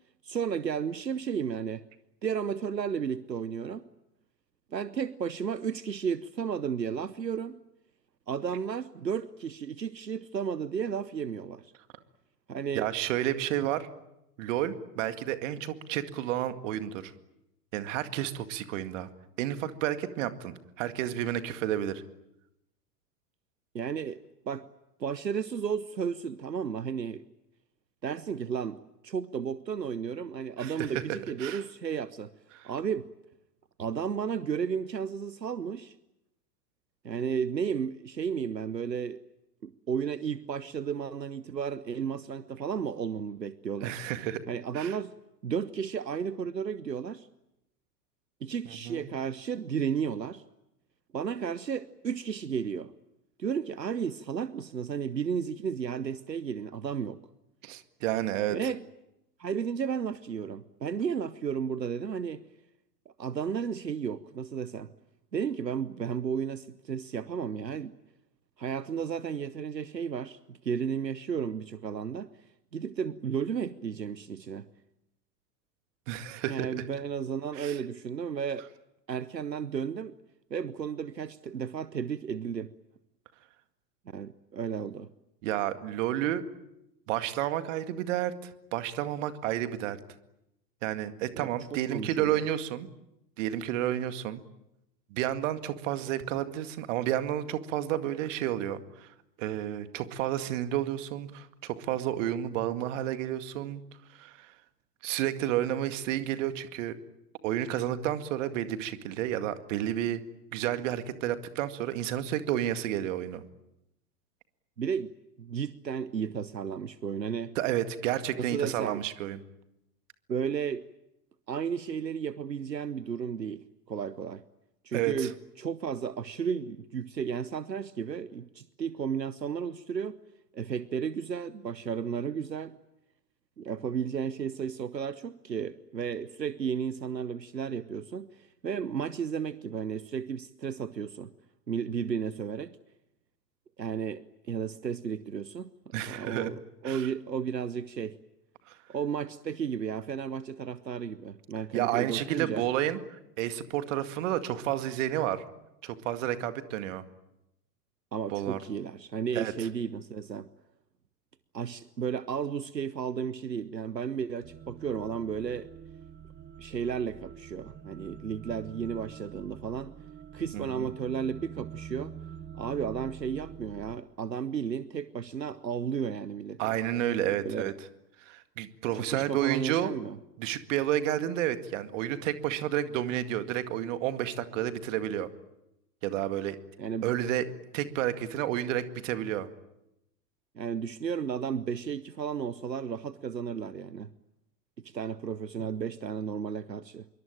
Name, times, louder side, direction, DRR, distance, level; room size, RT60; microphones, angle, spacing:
voice 1, 0.2-1.8 2.2-3.9 4.7-7.6 8.3-11.7 12.5-12.9 23.7-24.2 24.5-24.6 25.0-27.2 28.0-32.3 32.6-33.1 33.8-35.9 37.0-39.2 39.6-44.0 44.5-45.2 45.4-47.3 48.4-50.4 51.1-52.9 53.4-57.2 58.5-58.8 59.4-62.4 63.2-64.9 65.3-68.0 68.6-72.5 72.7-74.7 76.5-78.7 79.1-80.2 80.5-82.7 84.1-85.1 91.3-92.4 114.8-115.1 115.4-117.5 118.4-119.0 120.3-120.8 121.5-124.4 124.8-130.2 130.5-132.7 133.6-141.3 141.7-142.8 143.8-148.2 148.9-152.6 158.1-160.5 161.5-165.7 166.6-169.9 170.3-172.2 172.5-176.8 177.4-177.7 178.9-180.2 186.8-187.1 190.5-194.1 194.8-197.1, right 7 dB, 80° right, 17 dB, 0.9 m, -33 dB
voice 2, 12.7-13.9 14.4-17.1 17.7-19.1 19.4-22.0 30.6-31.0 31.4-31.6 32.6-32.7 43.8-44.4 44.7-45.0 48.8-49.1 57.6-58.6 76.1-76.7 77.5-77.8 85.4-86.4 87.1-90.0 90.8-92.9 93.4-94.4 95.1-99.1 99.4-103.8 104.1-104.5 105.0-107.0 107.4-110.2 110.5-113.4 117.6-119.4 124.9-125.3 145.9-146.5 146.8-147.1 148.7-148.8 151.7-155.4 155.8-157.0 158.3-158.6 159.3-159.5 170.5-170.9 176.6-177.7 178.3-179.9 180.4-185.3 186.0-186.6 187.0-187.5 187.7-189.5, right 12 dB, 50° right, 10 dB, 2.1 m, -31 dB
sound 1, 164.4-174.0, right 8 dB, 20° right, 1.3 m, -46 dB
26.0 x 23.0 x 9.1 m, 0.86 s
figure-of-eight pair, 90°, 49 cm